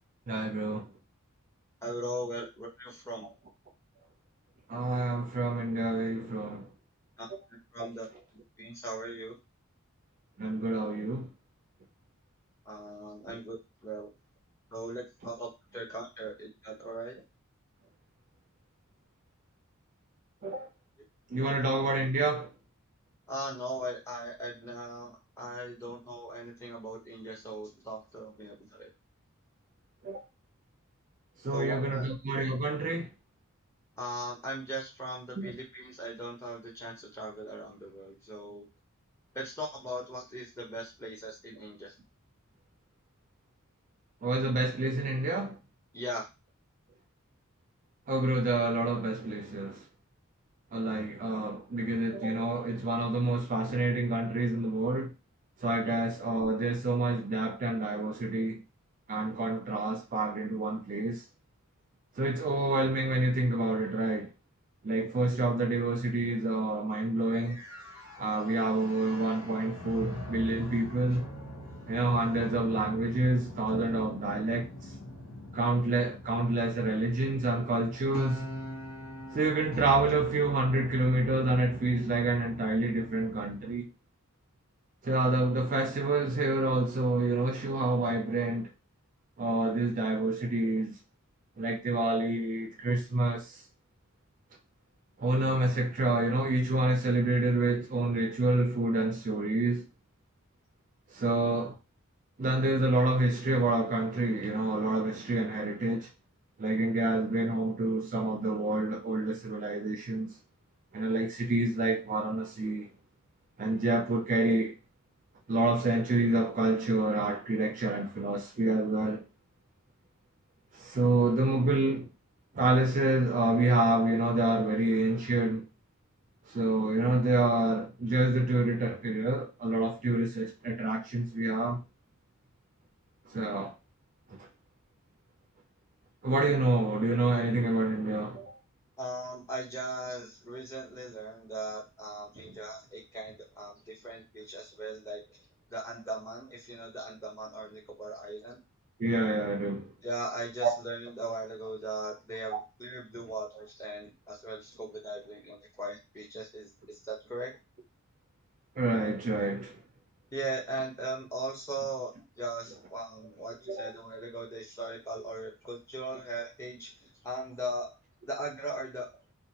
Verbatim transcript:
Hi, bro. Hi bro, where, where are you from? I am from India. Where are you from? I'm from the Philippines. How are you? I'm good. How are you? Um, I'm good. Well, so let's talk about your culture. Is that alright? You want to talk about India? Uh no, I I I now I don't know anything about India, so talk to me about it. So So you're what? gonna Uh, talk about your country? um, I'm just from the Philippines. I don't have the chance to travel around the world. So let's talk about what is the best places in India. What is the best place in India? Yeah. Oh, bro, there are a lot of best places. Uh, like, uh, because it, you know, it's one of the most fascinating countries in the world. So I guess uh, there's so much depth and diversity and contrast packed into one place. So it's overwhelming when you think about it, right? Like first off, the diversity is uh, mind blowing. Uh, we have over one point four billion people, you know, hundreds of languages, thousands of dialects, countless, countless religions and cultures. So you can travel a few hundred kilometers and it feels like an entirely different country. So yeah, the, the festivals here also, you know, show how vibrant uh, this diversity is. Like Diwali, Christmas, Onam, et cetera. You know, each one is celebrated with its own ritual, food, and stories. So then there's a lot of history about our country, you know, a lot of history and heritage. Like India has been home to some of the world oldest civilizations. You know, like cities like Varanasi and Jaipur carry a lot of centuries of culture, architecture, and philosophy as well. So the Mughal palaces uh, we have, you know, they are very ancient. So you know, they are just the tourist area. A lot of tourist attractions we have. So what do you know? Do you know anything about India? Um, I just recently learned that um, India has a kind of um, different beach as well, like the Andaman, if you know the Andaman or Nicobar Island. Yeah, yeah, I do. Yeah, I just learned a while ago that they have clear blue waters and as well scuba diving in the quiet beaches. Is is that correct? Right, right. Yeah, and um, also just um, what you said a while ago, the historical or cultural heritage, um, the the Agra or the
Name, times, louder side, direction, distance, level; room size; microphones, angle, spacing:
voice 1, 0.3-0.9 4.7-6.7 7.3-7.4 7.8-7.9 10.4-11.3 13.3-13.4 20.4-20.7 21.3-22.5 30.0-30.2 31.4-33.1 35.4-35.6 44.2-45.6 48.1-49.8 50.7-55.1 55.6-58.6 59.1-61.2 62.2-64.3 64.8-67.6 68.2-71.3 71.9-74.7 75.5-78.5 79.3-83.8 85.0-88.7 89.4-91.0 91.6-93.6 95.2-99.8 101.1-101.7 102.4-106.1 106.6-110.3 110.9-112.9 113.6-114.7 115.5-119.2 120.8-122.1 122.5-125.6 126.5-131.8 133.3-133.7 136.2-138.6 142.5-142.6 149.0-149.9 150.6-150.7 158.8-159.8 163.7-163.9, right 2 dB, 40° right, 0.4 m, -28 dB
voice 2, 1.8-3.3 7.2-7.3 7.7-8.1 8.6-9.4 12.7-13.6 13.8-14.1 14.7-17.2 23.3-28.9 31.5-32.1 34.0-38.7 39.3-41.9 45.9-46.3 55.8-55.9 139.0-145.2 145.7-148.6 150.0-157.5 160.3-168.0 168.2-169.1, right 1 dB, 15° left, 0.8 m, -39 dB
sound 1, 67.3-83.8, equal, 80° left, 0.8 m, -42 dB
2.8 x 2.2 x 2.8 m
head